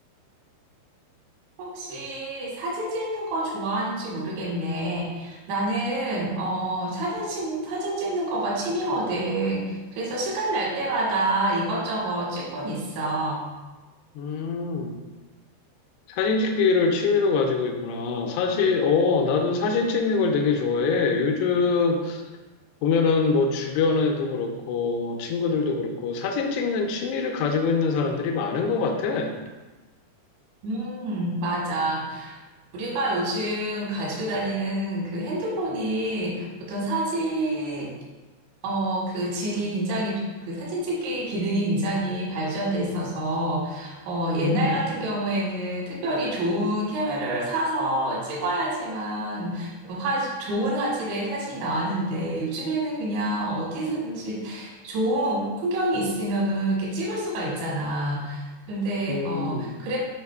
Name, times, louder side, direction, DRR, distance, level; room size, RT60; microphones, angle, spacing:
voice 1, 1.6-13.4 30.6-32.4 32.7-37.9 38.6-60.0, right 1 dB, 85° right, -5 dB, 3.6 m, -27 dB
voice 2, 14.2-15.0 16.2-22.2 22.8-29.3 44.4-44.8 59.1-59.7, left 4 dB, 85° left, 2 dB, 2.6 m, -24 dB
9.5 x 4.9 x 2.2 m, 1.2 s
omnidirectional pair, 5.1 m